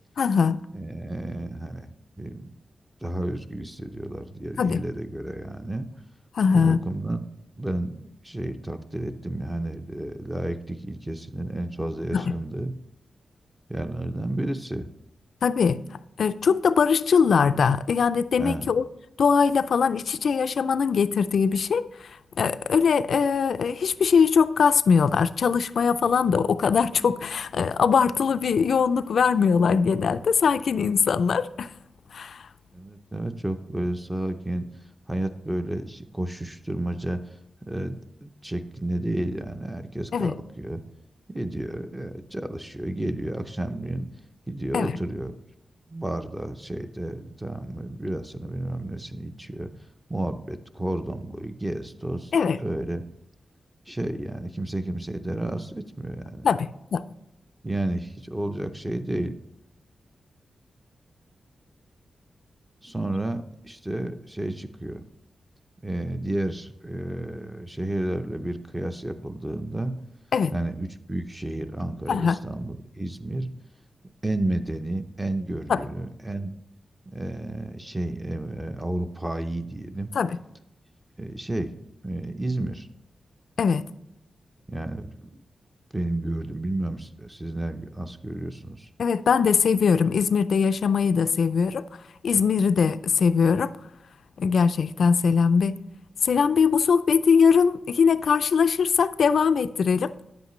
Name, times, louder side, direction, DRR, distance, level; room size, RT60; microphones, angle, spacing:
voice 1, 0.2-0.6 4.6-4.8 6.3-6.8 12.1-12.2 15.4-15.8 16.2-18.8 19.2-21.9 22.4-31.7 32.1-32.4 40.1-40.3 44.7-44.9 52.3-52.6 56.4-57.0 70.3-70.5 72.1-72.4 75.7-75.8 80.2-80.4 83.6-83.8 89.0-91.8 92.2-93.7 94.4-95.8 96.2-100.1, left 6 dB, 75° left, 13 dB, 0.3 m, -21 dB
voice 2, 0.7-1.9 2.2-2.5 3.0-5.9 6.5-7.2 7.6-12.7 13.7-14.9 18.4-18.7 32.7-34.7 35.1-37.4 37.7-40.8 41.3-44.1 44.5-45.4 45.9-49.7 50.1-52.3 52.6-53.0 53.9-56.5 57.6-59.3 62.8-65.0 65.8-69.9 70.5-73.5 74.2-76.6 77.1-80.1 81.2-81.7 82.0-82.9 84.7-85.4 85.9-88.9, right 1 dB, 10° right, 8 dB, 0.6 m, -31 dB
9.6 x 8.0 x 3.1 m, 0.84 s
wide cardioid pair, 105°, 0 cm